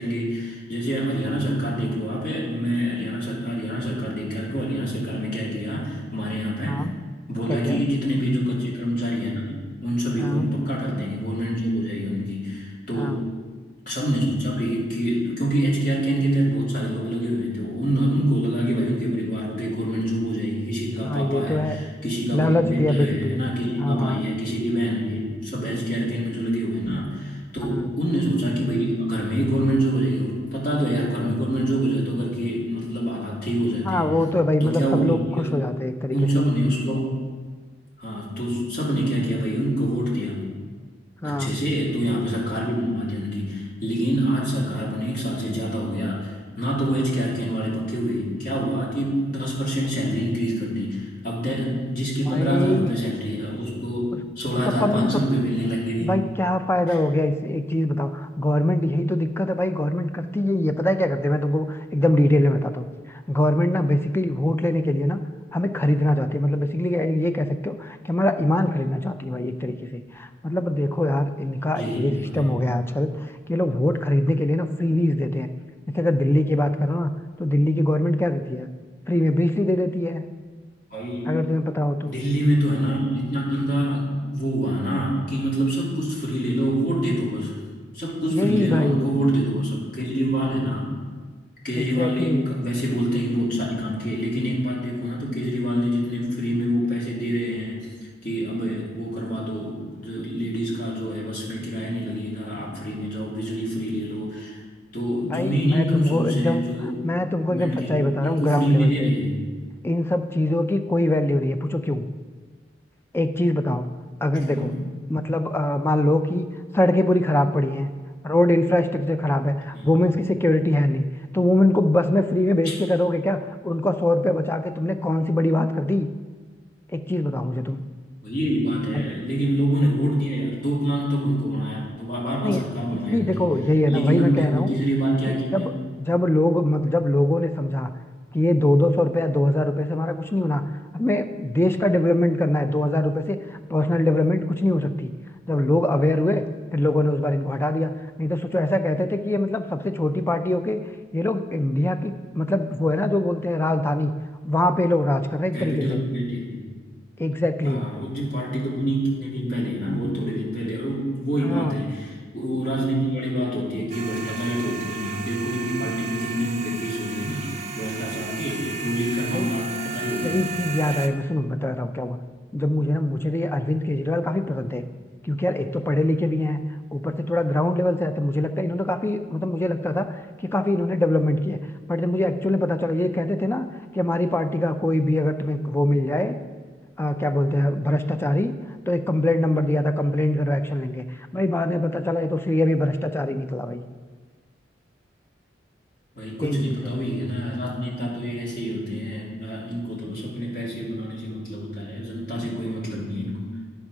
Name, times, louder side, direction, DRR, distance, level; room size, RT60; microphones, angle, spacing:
voice 1, 0.0-6.9 7.3-9.5 9.8-13.2 13.9-34.1 34.6-35.6 36.1-37.1 38.0-40.4 41.2-56.1 56.9-57.0 71.7-72.6 80.9-81.3 82.0-87.5 87.9-90.9 91.6-97.9 98.2-104.6 104.9-106.9 107.5-109.4 114.5-114.7 119.7-119.9 128.2-133.5 133.9-135.7 155.5-156.6 157.6-170.4 196.1-203.4, equal, 50° left, -6 dB, 2.6 m, -26 dB
voice 2, 7.5-7.8 10.2-10.5 13.0-13.2 21.0-21.8 22.3-23.4 23.8-24.2 27.7-27.9 33.8-36.4 41.2-41.5 52.3-52.9 54.1-54.2 54.7-55.2 56.0-65.2 65.5-75.5 75.9-77.1 77.4-78.7 79.1-80.2 81.3-82.2 88.3-89.2 91.8-92.5 105.2-109.1 109.8-112.1 113.1-113.9 114.2-114.7 115.1-116.5 116.7-117.9 118.2-121.1 121.3-126.1 126.9-127.8 128.9-129.0 132.4-132.6 132.9-134.8 135.3-135.7 136.0-137.9 138.3-140.6 140.9-145.1 145.5-146.4 146.7-147.9 148.2-150.8 151.1-154.1 154.4-156.0 157.2-157.9 161.4-161.8 169.3-169.6 170.2-172.2 172.5-174.8 175.2-176.6 176.9-181.6 181.9-183.7 183.9-186.4 187.0-188.6 188.9-193.8 196.4-197.1, left 1 dB, 15° left, 8 dB, 0.4 m, -23 dB
sound 1, 163.9-171.1, right 4 dB, 40° right, 0.6 m, -33 dB
9.8 x 4.5 x 6.1 m, 1.5 s
head